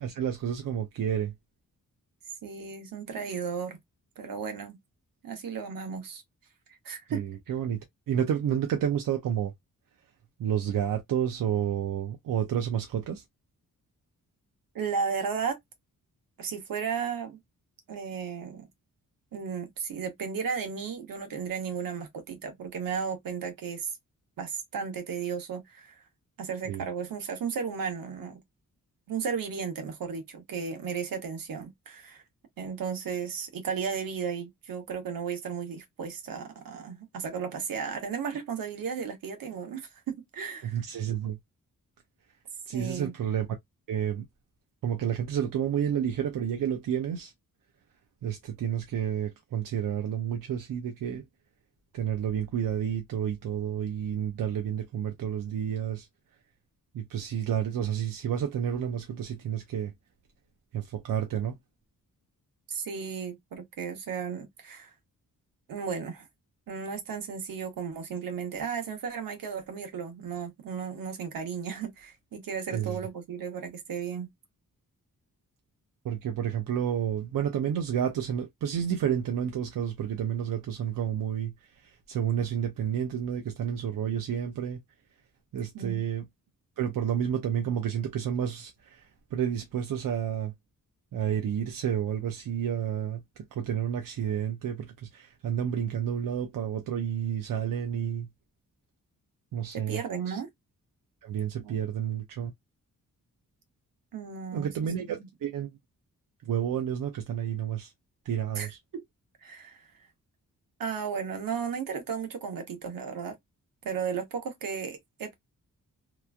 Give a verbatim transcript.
hace las cosas como quiere. Sí, es un traidor, pero bueno, así lo amamos. Sí, qué bonito. ¿Y no te, nunca te han gustado como los gatos o, o otras mascotas? La verdad, si fuera, eh, mm, si dependiera de mí, yo no tendría ninguna mascotita, porque me he dado cuenta que es bastante tedioso hacerse Sí, cargo. Es un, es un ser humano, ¿no? Un ser viviente, mejor dicho, que merece atención. Entonces, y calidad de vida, y yo creo que no voy a estar muy dispuesta a, a sacarlo a pasear, a tener más responsabilidades de las que ya tengo, ¿no? sí, sí, sí. Sí, ese es el Sí, problema. eh, Como que la gente se lo toma muy en la ligera, pero ya que lo tienes, este, tienes que considerarlo mucho así de que tenerlo bien cuidadito y todo y darle bien de comer todos los días. Y pues sí, la, o sea, si, si vas a tener una mascota, sí tienes que enfocarte, ¿no? sí, porque, o sea, bueno, no es tan sencillo como simplemente, ah, es enferma, hay que dormirlo. No, uno, uno se encariña y quiere hacer todo lo Es- posible para que esté bien. Porque, por ejemplo, bueno, también los gatos, en lo- pues sí es diferente, ¿no? En todos casos, porque también los gatos son como muy, según eso, independientes, ¿no? De que están en su rollo siempre. Sí, Este, pero por lo mismo también como que siento que son más predispuestos a, a herirse o algo así, a, t- o tener un accidente, porque pues andan brincando de un lado para otro y salen y no se sé, pierden, ¿no? también se pierden mucho. No, Aunque sí, también hay sí. gatos bien huevones, ¿no? Que están ahí nomás tirados. Ah, bueno, no, no he interactuado mucho con gatitos, la verdad. Pero de los pocos que he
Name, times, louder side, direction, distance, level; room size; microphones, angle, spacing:
voice 1, 0.0-1.3 7.1-7.8 8.1-9.5 10.4-13.2 26.7-26.8 40.6-41.4 42.7-43.5 43.9-44.2 44.8-47.3 48.2-51.2 51.9-56.1 56.9-59.9 60.7-61.6 72.7-73.0 76.0-84.8 85.5-86.3 86.8-90.5 91.1-93.2 93.5-98.3 99.5-100.4 101.2-102.5 104.5-105.8 106.4-107.9 108.3-108.8, right 9 dB, 75° right, 0.6 m, -30 dB
voice 2, 2.4-3.8 4.2-4.8 5.2-6.2 6.8-7.2 14.7-15.6 16.4-17.4 17.9-18.7 19.3-23.9 24.4-26.0 26.4-28.3 29.1-32.2 32.6-40.8 42.7-43.1 62.7-64.9 65.7-66.3 66.7-74.3 85.7-86.0 99.9-100.5 101.6-101.8 104.1-104.7 105.0-105.3 108.6-109.0 109.4-109.9 110.8-113.4 113.8-115.3, right 6 dB, 90° right, 1.1 m, -34 dB
3.0 x 2.4 x 2.2 m
wide cardioid pair, 175°, 33 cm